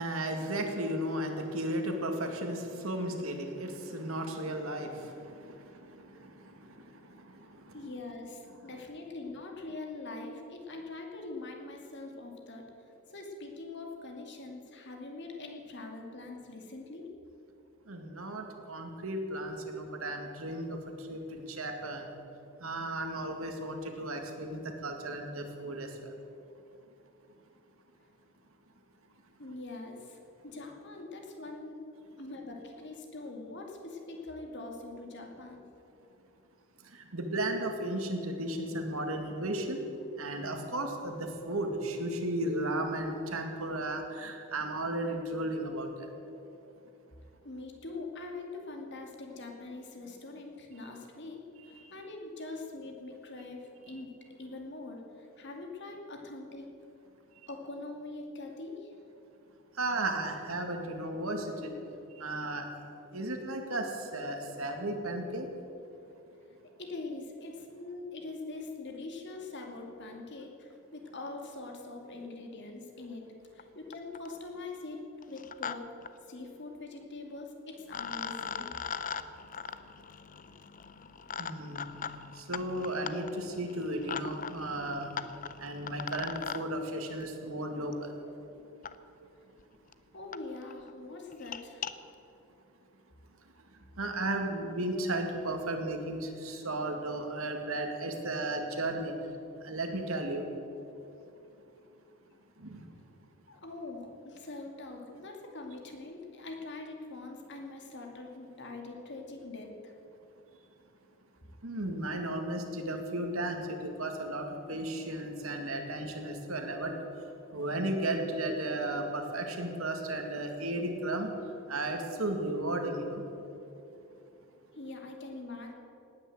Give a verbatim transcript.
Uh, exactly, you know, and the curated perfection is so misleading. It's not real life. Yes, definitely not real life. If I try to remind myself of that. So, speaking of connections, have you made any travel plans recently? Uh, Not concrete plans, you know, but I'm dreaming of a trip to Japan. Uh, I'm always wanted to experience the culture and the food as well. Yes, Japan, that's one on my bucket list too. What specifically draws you to Japan? The blend of ancient traditions and modern innovation, and of course, uh, the food sushi, ramen, tempura. I'm already drooling about that. Me too. I went to a fantastic Japanese restaurant last week and it just made me crave it even more. Have you tried authentic okonomiyaki? Ah, I haven't, you know, what's it? Uh, is it like a sa- savory pancake? It is. It's it is this delicious savory pancake with all sorts of ingredients in it. You can customize it with pork, seafood, vegetables. It's amazing. So I need to see to it, you know. Uh, and my current food obsession is more local. Oh yeah, what's that? Uh, I have been trying to perfect making sourdough uh, bread. It's a journey. Uh, let me tell you. Oh, sourdough. That's a commitment. I tried it once and my starter died a tragic death. Hmm, mine almost did a few times. It requires a lot of patience and attention as well. But when you get that uh, perfection crust and uh, airy crumb, uh, it's so rewarding, you know. Yeah, I can imagine.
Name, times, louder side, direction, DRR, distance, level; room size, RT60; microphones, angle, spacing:
voice 1, 0.0-7.8 8.6-8.7 17.9-22.1 22.6-26.2 36.8-39.8 40.2-46.1 51.8-51.9 59.8-61.7 62.2-62.7 63.1-65.5 81.4-82.0 82.3-85.1 85.6-88.2 94.0-99.1 99.6-100.5 102.6-102.9 111.6-116.9 117.5-121.3 121.7-123.2, right 1 dB, 75° right, 4 dB, 2.1 m, -35 dB
voice 2, 7.7-17.1 29.4-30.2 30.4-31.8 32.2-35.7 47.4-54.1 54.4-56.7 57.5-58.9 66.8-73.2 73.5-75.0 75.3-75.9 76.3-78.7 90.1-91.9 103.5-109.9 124.7-125.7, left 2 dB, 55° left, 2 dB, 2.4 m, -43 dB
sound 1, 73.6-73.7 73.9-74.4 75.2-75.7 76.0-76.1 77.4-77.5 77.9-86.6 87.9-88.0 88.8-88.9 89.6-89.7 89.9-90.0 90.3-90.4 90.7-90.9 91.3-91.9, left 7 dB, 40° left, 0.6 m, -40 dB
18.0 x 9.8 x 7.9 m, 2.9 s
head